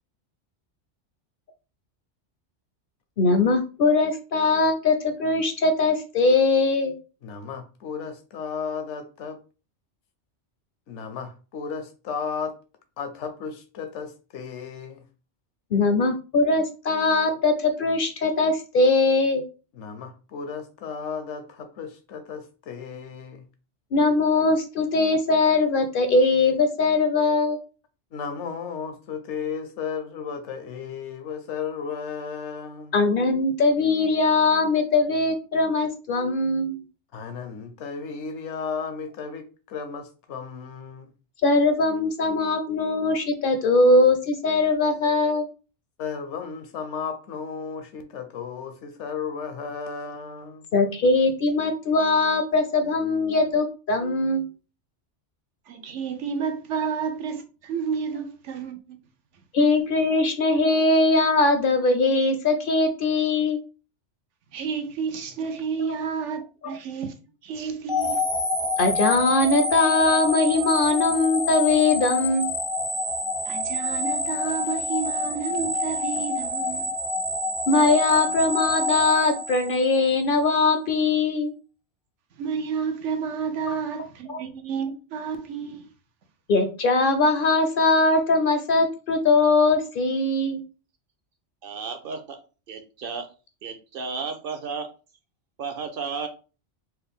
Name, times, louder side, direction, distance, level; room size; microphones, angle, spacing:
voice 1, 3.2-6.9 15.7-19.4 23.9-27.6 32.9-36.8 41.4-45.5 50.7-54.5 59.5-63.6 68.8-72.5 77.7-81.5 83.6-83.7 84.3-84.4 86.5-90.6, left 3 dB, 60° left, 0.6 m, -21 dB
voice 2, 7.2-9.4 10.9-12.5 13.0-15.1 19.7-23.4 28.1-32.9 37.1-41.1 46.0-50.7, left 6 dB, 75° left, 1.0 m, -34 dB
voice 3, 55.7-59.0 64.5-67.1 67.4-68.2 73.4-76.9 82.3-85.9, right 6 dB, 80° right, 1.0 m, -30 dB
sound 1, 67.9-80.0, left 2 dB, 5° right, 0.4 m, -27 dB
voice 4, 91.6-92.4 92.7-93.3 93.6-94.9 95.6-96.3, right 5 dB, 55° right, 0.7 m, -33 dB
4.5 x 2.1 x 3.5 m
omnidirectional pair, 1.2 m